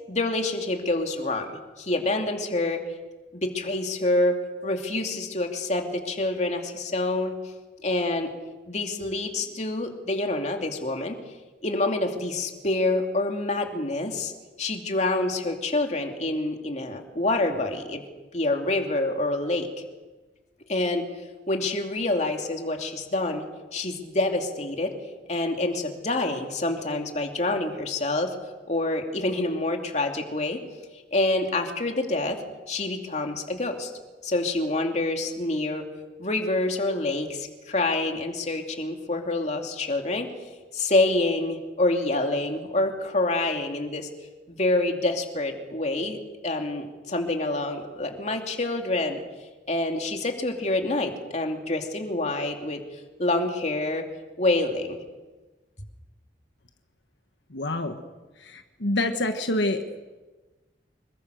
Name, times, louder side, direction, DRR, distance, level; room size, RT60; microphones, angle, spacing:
voice 1, 0.1-2.8 3.3-7.3 7.8-8.3 8.7-11.2 11.6-14.3 14.6-18.0 18.3-19.7 20.7-21.1 21.5-23.4 23.7-24.9 25.3-28.3 28.7-30.6 31.1-32.4 32.7-33.9 34.2-35.9 36.2-40.3 40.7-44.1 44.5-46.2 46.4-49.2 49.7-52.8 53.2-54.0 54.4-55.0, left 2 dB, 40° left, 3 dB, 2.8 m, -27 dB
voice 2, 57.5-58.0 58.4-59.8, left 1 dB, 80° left, 6 dB, 1.5 m, -27 dB
26.5 x 22.5 x 6.5 m, 1.2 s
head